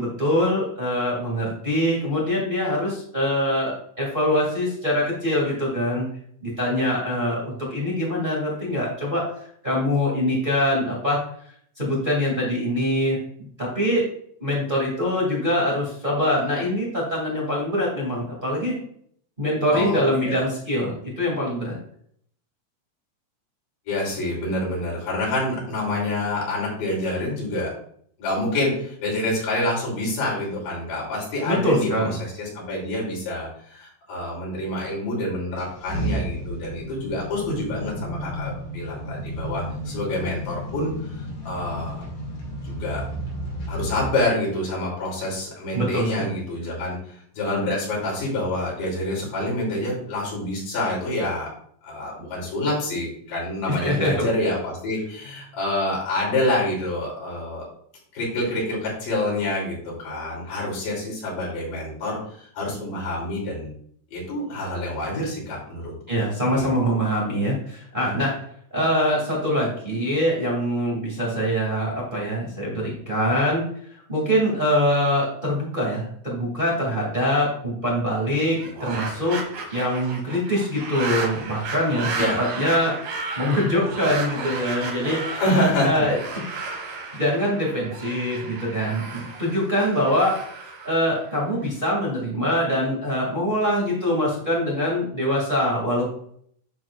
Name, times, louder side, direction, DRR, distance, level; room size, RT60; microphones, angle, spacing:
voice 1, 0.0-6.1 6.4-9.2 9.6-11.2 11.8-13.2 13.6-14.0 14.4-18.8 19.4-21.8 31.4-32.2 45.7-46.3 53.7-54.3 66.1-68.3 68.7-73.6 74.1-79.4 79.7-82.9 83.4-85.2 85.8-86.2 87.1-90.4 90.6-96.1, equal, 15° right, -4 dB, 2.1 m, -24 dB
voice 2, 19.7-20.4 23.9-27.7 28.2-40.9 41.5-42.0 42.6-43.0 43.7-51.5 51.8-57.6 58.1-63.7 64.1-67.0 82.2-82.4 85.3-86.0, left 1 dB, 80° left, -5 dB, 4.8 m, -27 dB
sound 1, 35.6-44.1, equal, 50° left, 3.2 m, -32 dB
sound 2, 78.5-91.7, right 4 dB, 80° right, 3.3 m, -33 dB
11.0 x 6.2 x 2.5 m, 0.63 s
omnidirectional pair, 3.8 m